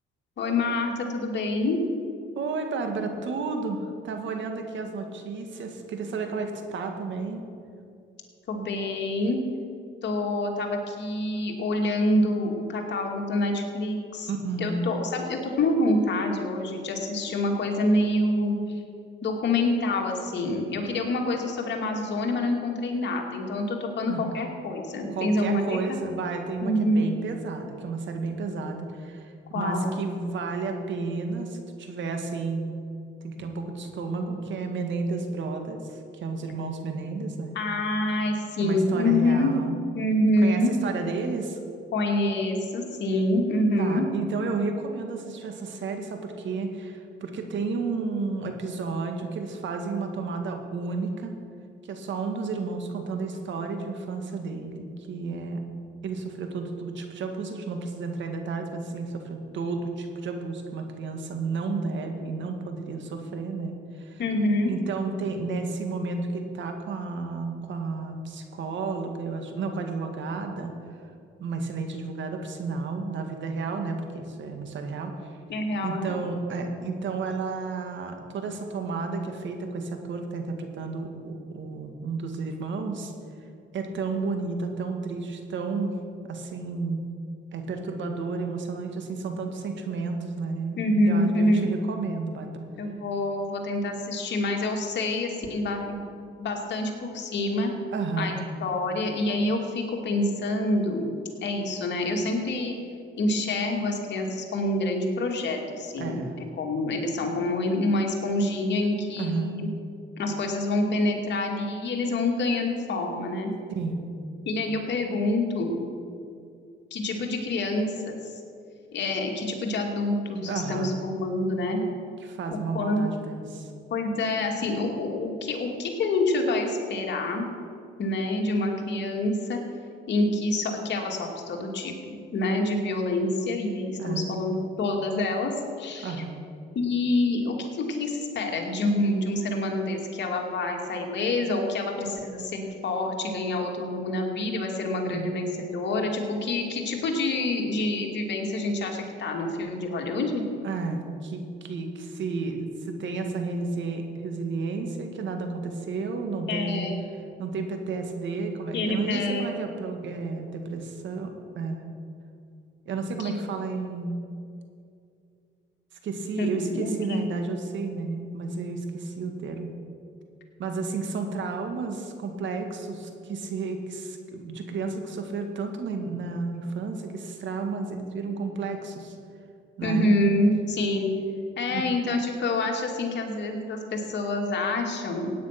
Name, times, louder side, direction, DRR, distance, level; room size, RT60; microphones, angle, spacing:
voice 1, 0.4-1.8 8.5-9.4 10.0-14.3 14.6-18.6 19.2-26.0 26.6-27.1 29.5-29.9 37.5-39.5 39.9-40.8 41.9-44.1 64.2-64.7 75.5-76.2 90.8-91.7 92.8-97.7 98.2-101.1 101.4-102.8 103.2-106.2 106.6-109.7 110.2-113.5 114.5-115.8 116.9-118.2 118.9-121.8 122.5-123.0 123.9-127.5 128.0-129.6 130.1-135.5 135.8-136.2 136.7-150.4 156.5-157.0 158.7-159.5 163.2-163.4 166.4-167.3 179.8-181.1 181.6-185.3, left 2 dB, 60° left, 1 dB, 2.5 m, -27 dB
voice 2, 2.4-7.4 14.3-14.9 24.1-24.3 25.1-32.7 33.2-37.6 38.6-39.8 40.4-41.6 43.8-51.3 51.8-55.6 56.0-64.2 64.7-70.7 71.4-75.1 75.8-83.1 83.7-86.0 86.3-87.0 87.5-90.8 91.0-92.6 97.9-98.4 106.0-106.3 109.2-109.7 113.7-114.1 120.5-121.0 122.2-123.7 134.0-134.3 136.0-136.4 145.0-145.3 150.6-156.9 157.4-161.3 161.6-161.8 162.9-164.2 166.0-169.7 170.6-179.2 179.8-180.2 181.7-181.8, right 4 dB, 70° right, 5 dB, 2.0 m, -32 dB
16.0 x 9.5 x 6.0 m, 2.4 s
cardioid pair, 90°, 20 cm